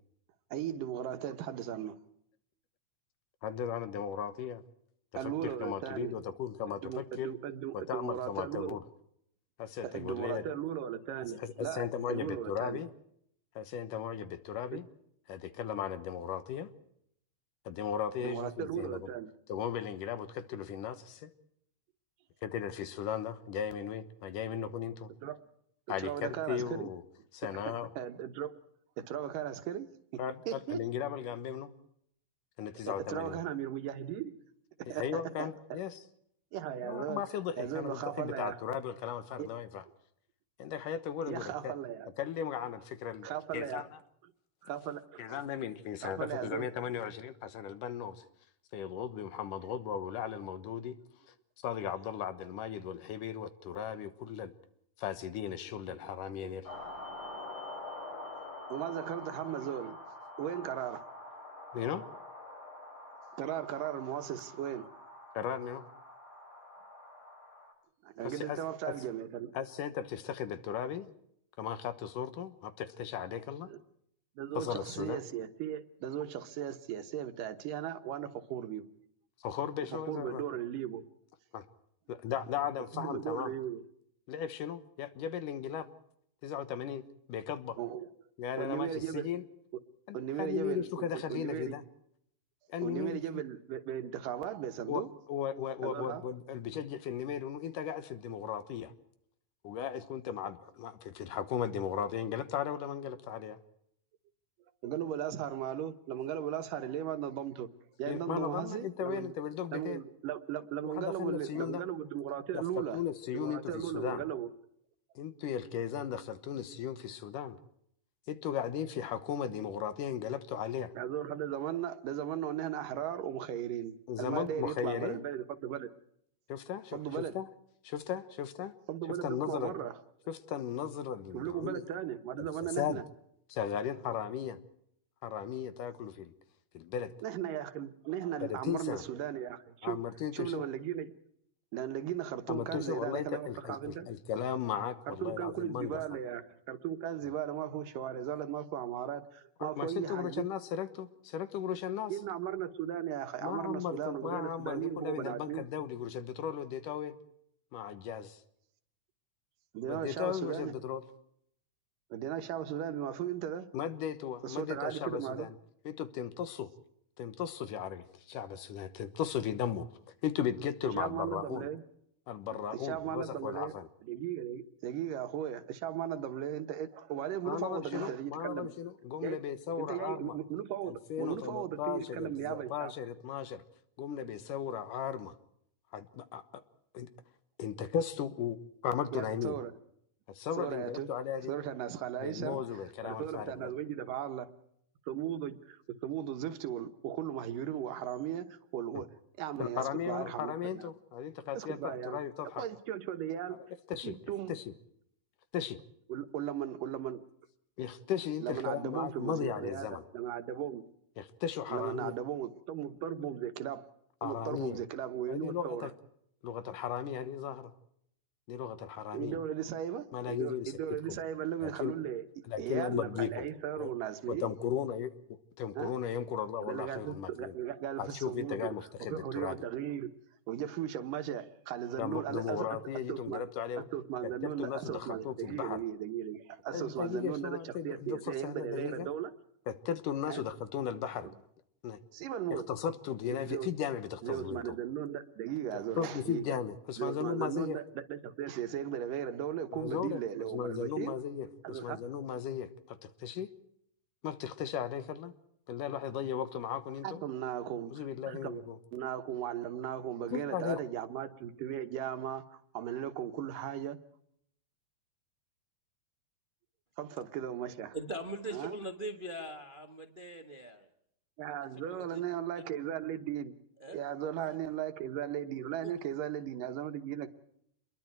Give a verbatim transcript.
أي ديمقراطية تتحدث عنه؟ تحدث عن الديمقراطية، تفكر كما تريد وتكون كما تفكر وتعمل كما تقول. هسه تقول لي الأولى ولا الثانية؟ هسه أنت معجب بالترابي؟ هسه أنت معجب بالترابي؟ هتتكلم عن الديمقراطية؟ الديمقراطية تقوم بالانقلاب وتقتلوا في الناس. هسه قتل في السودان ده جاي من وين؟ ما جاي منكم انتم؟ علي كرتي وسناء. الترابي كان عسكري؟ الانقلاب اللي قام بيه سنة تسعة وثمانين. الترابي كان أمير مجاهدين؟ أيوه كان يس. ما في ضحك. أنا الضحك بتاع الترابي والكلام الفارغ ده ما ينفع. عندك حاجة تقول أكلمك عن الفكرة الكيزان. كيزان ده من من سنة ألف وتسعمية وثمانية وعشرين. حسن البنا سيد قطب محمد قطب وأبو الأعلى المودودي صادق عبد الله عبد الماجد والحبر والترابي وكل الفاسدين الشله الحراميين. وما ذكرت حمد زول، وين قرار؟ منو؟ قرار قرار المؤسس وين؟ قرار منو؟ هسه انت ما بتعرف جميع. هسه انت بتفتخر بالترابي كمان خدت صورته ما بتختشى عليك الله؟ ده زول شخصيه سياسيه، ده زول شخصيه سياسيه بتاعتي انا وانا فخور بيه. فخور بشو؟ فخور بدور اللي يبو. ده ده عدم فهم تمام. لعب شنو؟ جاب الانقلاب تسعة وثمانين بكذبه قال انا ماشي السجن. والنميري جاب شو كده خلينا في ده. والنميري جاب بالانتخابات بيصندوق واللي بيشجع في النميري انه انت قاعد في الديمقراطيه وقاعد كنت مع في الحكومه الديمقراطيه. انقلبت عليها ولا ما انقلبت عليها؟ قالوا بالازهر ماله لما قالوا بالازهر اللي ما نظمته يعني نظموا انت وين انت بلدوك بتين لما قالوا لما قالوا بالديمقراطيه الاولى السيون انتوا في السودان. انتوا يا الكيزان دخلتون السيون في السودان. انتوا قاعدين في حكومه ديمقراطيه انقلبتوا عليها. يا زول هذا زماننا ده زماننا ان احنا احرار ومخيرين. زمان مخيرين شفتها شفتها شفتها شفتها شفت النظره شفت النظره بيقولوا بلد ثاني ما ده زماننا نحن شغالين حراميه حراميه تاكلوا في في البلد. نحن يا اخي نحن اللي عمرنا السودان يا اخي. شوف لما لقينا لان لقينا خرطوم كان الكلام معاك والله كان كل زباله يا اخي. خرطوم كان زباله ما فيه شوارع زولت ما فيه عمارات ما فيه قروش الناس. سرقتوا سرقتوا قروش الناس. احنا عمرنا السودان يا اخي عمرنا السودان. ما عمرنا كنا من البنك الدولي قروش البترول وديتوه وين؟ مع الجاز وديتوه قروش البترول. ودينا الشعب السوداني بما فيه انت ده ما اديتوه ما اديتوا الشعب السوداني. انتوا بتمتصوا تمتصوا في عرق الشعب السوداني تمتصوا في دمه. انتوا بتقتلوا مع البراهون البراهون الوسخ والعفن. دقيقه دقيقه يا اخويا الشعب ما نضم ليه انت وبعدين منفوض شنو شنو قمنا بثوره عارمه منفوض تسعتاشر اثناشر قمنا بثوره عارمه انتكستوا وعملتوا العينين. الثوره اللي انتوا عليها دي ثوره الناس خلايسه ثوره الناس وجد دفع الله الصمود والصمود الزفتي وكله مهجورين وحراميه وال يعمل حراميه حراميه. انتوا هذه تقاسيات الترابي بتضحك. شوف شوف ديال اختشي اختشي اختشي ولا من ولا من يختشي. انت لما عدبوهم في مضي على الزمن لما عدبوهم يختشوا حراميه لما عدبوهم تم ضربهم زي كلاب ضربهم زي كلاب. وين لغه لغه الحراميه هذه ظاهره. دي لغه الحراميه. الدوله دي سايبه ما لاقي الدوله دي سايبه لما يخلوا لي العيسر وناس وتمكرون تمكرون يمكر الله والله خير المكر. شوف انت قاعد مفتخر بالترابي وجا فيه شماشه خالد زنول الديمقراطيه جيتم ضربتوا عليه كتبتوا الناس دخلتوهم في البحر. اسس مع زنول ده شخصيه سياسيه غير الدوله. قتلتوا الناس ودخلتونا البحر. اغتصبتوا الجنايه في الجامع بتغتصبوا دقيقه يا زول في الجامع. اسمع زنون ما زيك ده شخصيه سياسيه يقدر يغير الدوله يكون بديل. اسمع زنون ما زيك اسمع زنون ما زيك ما بتختشي ما بتختشي عليك الله. بالله الواحد يضيع وقته معاكم انتم. حكمناكم حكمناكم وعلمناكم بقينا ثلاث جامعات ثلاثمية جامعه عملنا لكم كل حاجه. فضفض كده ومشى. انت عملت شغل نظيف يا عم الدين يا يا زول. انا والله كيزان لي دين يا زول. انا والله كيزان لي دين والله انا كيزان لي دين يا زول. يجينك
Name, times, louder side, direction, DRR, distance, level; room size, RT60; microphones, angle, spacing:
voice 1, 0.5-2.0 5.1-6.2 6.7-8.8 9.8-12.8 14.7-14.8 18.2-19.3 25.2-25.4 26.0-26.9 27.7-28.6 29.0-29.9 30.1-30.2 30.5-30.8 32.9-34.3 34.9-35.8 36.5-37.2 37.6-38.6 39.4-39.5 41.3-42.1 43.2-43.8 44.6-45.4 46.0-46.7 56.4-56.6 58.7-60.0 60.4-61.0 63.4-64.9 68.0-69.5 73.7-73.8 74.4-78.9 79.9-81.0 82.9-83.8 87.8-88.1 88.6-89.3 90.1-91.8 92.8-95.1 95.8-96.2 104.8-107.7 108.0-109.3 109.7-113.0 113.3-114.5 120.9-125.9 126.9-127.4 128.9-130.0 131.3-133.0 137.2-140.0 140.3-141.1 141.7-144.1 145.1-150.5 152.1-155.7 159.7-160.7 162.1-163.7 164.4-165.5 170.8-171.8 172.7-173.7 174.0-178.7 179.2-179.4 179.8-182.9 189.1-189.7 190.6-191.1 191.5-192.6 193.0-194.5 195.1-199.1 199.4-200.9 201.5-202.2 202.6-203.6 204.0-204.6 206.1-207.2 208.4-209.9 210.1-210.8 211.7-213.9 214.2-215.9 219.1-222.2 222.6-224.5 225.8-225.9 226.6-228.8 229.1-230.1 230.5-232.7 232.9-233.4 233.8-239.3 240.3-240.5 242.1-242.7 243.3-243.7 244.2-246.5 247.0-251.2 251.6-252.0 257.0-257.9 258.3-258.6 258.9-264.0 267.0-268.0 268.5-268.7 271.4-273.6 273.9-277.3, right 11 dB, 90° right, 9 dB, 2.8 m, -37 dB
voice 2, 3.4-4.6 5.2-7.3 7.7-8.8 9.6-10.4 11.3-12.9 13.6-14.9 15.3-16.7 17.7-19.1 19.5-21.3 22.4-25.1 25.9-27.0 27.3-27.9 30.2-31.7 32.6-33.4 34.9-36.0 36.8-39.8 40.6-41.7 42.2-43.3 43.5-44.0 45.2-48.2 48.7-51.0 51.3-51.4 51.6-54.5 55.0-56.7 61.7-62.1 65.3-65.8 68.2-68.6 69.5-71.1 71.6-73.7 74.6-75.2 79.4-80.4 81.5-81.6 82.1-83.5 84.3-85.9 86.4-87.0 87.3-87.8 88.4-89.4 90.1-91.8 92.7-93.2 94.9-95.0 95.3-98.9 99.6-103.6 108.1-110.0 110.8-111.8 112.5-114.2 115.2-117.6 118.3-120.9 124.1-125.2 126.5-127.5 127.8-128.7 129.2-129.7 130.3-131.8 132.4-132.5 132.8-133.0 133.5-134.6 135.2-136.3 136.7-137.1 138.4-139.0 139.8-140.7 142.5-146.0 149.6-152.1 153.4-157.2 157.7-158.4 159.9-161.0 163.7-165.5 165.8-166.7 167.2-169.9 170.2-171.7 172.3-173.9 177.4-180.4 180.9-183.6 184.0-185.4 185.9-186.4 186.9-187.1 187.6-188.6 188.8-189.6 190.4-191.5 192.2-193.7 198.9-199.0 199.6-202.6 203.9-204.1 204.5-204.7 205.5-205.8 207.8-210.0 211.2-212.2 214.2-214.8 215.3-215.9 216.4-217.7 218.5-219.4 220.1-220.7 221.1-221.2 221.6-221.9 222.5-223.5 223.8-223.9 224.3-225.1 225.6-227.5 228.0-229.6 232.0-233.8 234.2-235.8 236.7-239.1 239.7-241.3 241.8-242.0 242.5-244.7 246.0-247.8 249.7-250.2 250.5-253.5 254.2-255.3 255.7-257.2 257.9-258.8 260.3-260.8, left 9 dB, 80° left, 12 dB, 2.8 m, -36 dB
sound 1, 56.6-67.7, left 2 dB, 40° left, 4.1 m, -46 dB
voice 3, 267.9-270.9 271.9-272.2 273.8-274.0 274.4-274.6 275.8-275.9, right 1 dB, 65° right, 5 dB, 0.5 m, -41 dB
28.0 x 22.0 x 4.6 m, 0.72 s
omnidirectional pair, 3.7 m